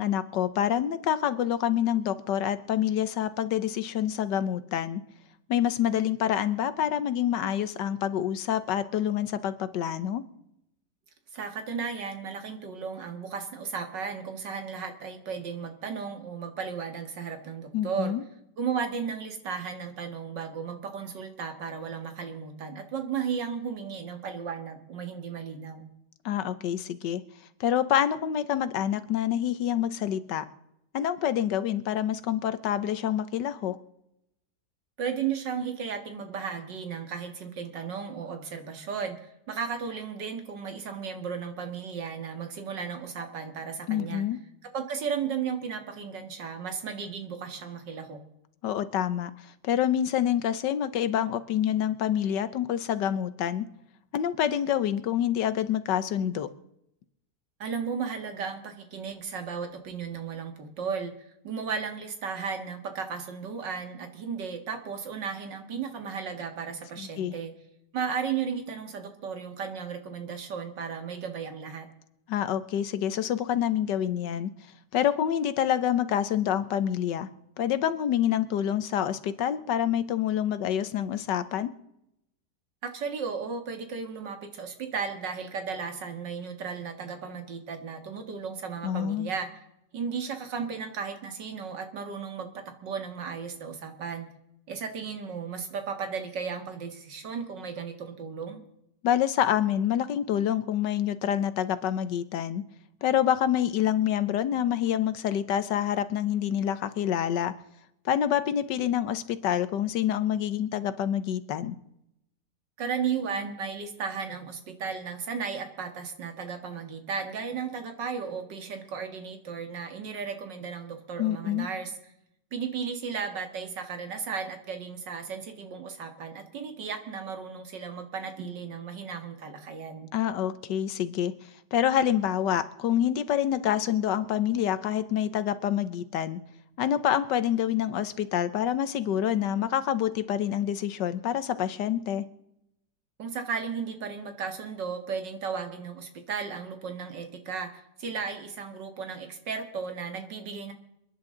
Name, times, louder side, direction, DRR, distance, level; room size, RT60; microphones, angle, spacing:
voice 1, 0.0-5.0 5.5-10.2 17.7-18.2 26.2-27.2 27.6-30.4 30.9-33.8 43.9-44.4 48.6-49.3 49.6-53.7 54.1-56.5 67.0-67.3 72.3-74.5 74.9-77.3 77.6-81.7 88.8-89.3 99.0-102.6 103.0-107.5 108.0-111.7 121.2-121.7 130.1-131.3 131.7-136.4 136.8-142.2, left 10 dB, 80° left, 13 dB, 1.5 m, -27 dB
voice 2, 11.3-18.1 18.6-25.9 35.0-44.3 44.7-48.2 57.6-67.5 67.9-71.9 82.8-89.5 89.9-94.3 94.7-98.6 112.8-121.9 122.5-130.1 143.2-150.7, right 6 dB, 85° right, 6 dB, 2.4 m, -35 dB
28.5 x 10.5 x 3.8 m, 0.82 s
omnidirectional pair, 1.9 m